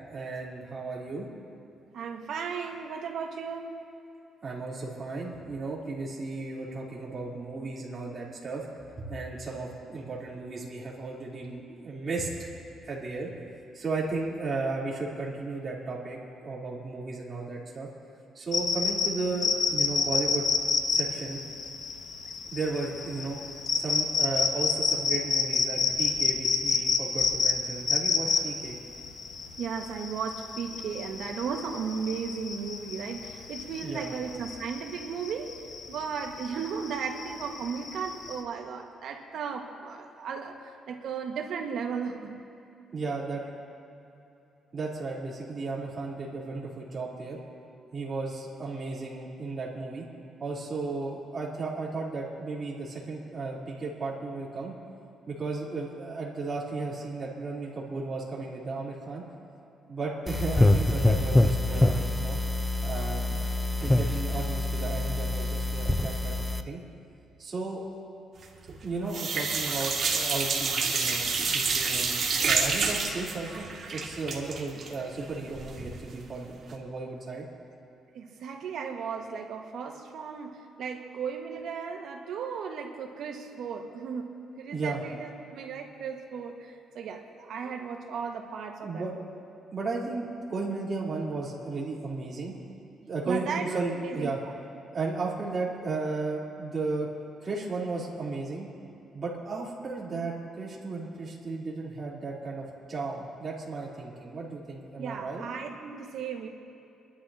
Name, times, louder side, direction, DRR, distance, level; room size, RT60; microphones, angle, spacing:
voice 1, 0.1-1.3 4.4-12.3 12.8-13.4 13.7-17.9 18.4-20.4 20.9-21.4 22.4-23.4 23.8-28.8 33.8-34.1 42.9-43.4 44.7-47.4 47.9-50.1 50.4-54.7 55.3-59.2 59.9-62.4 62.8-66.8 67.4-67.8 68.8-73.6 73.9-77.4 84.7-85.0 88.8-89.1 89.7-92.5 93.0-94.4 94.9-97.1 97.4-98.7 99.1-105.5, right 3 dB, 40° right, -5 dB, 3.6 m, -34 dB
voice 2, 1.9-3.8 29.6-35.5 35.9-42.3 43.0-43.1 78.1-89.2 93.2-94.5 105.0-106.5, right 6 dB, 75° right, 2 dB, 1.7 m, -35 dB
sound 1, 18.5-38.4, left 5 dB, 55° left, 1.5 m, -29 dB
sound 2, 60.3-66.6, left 1 dB, 10° left, 0.7 m, -25 dB
sound 3, 68.4-68.8 69.1-76.0 76.3-76.4 76.7-76.8, right 4 dB, 55° right, 2.3 m, -28 dB
28.0 x 11.5 x 2.9 m, 2.8 s
cardioid pair, 90°, 0 cm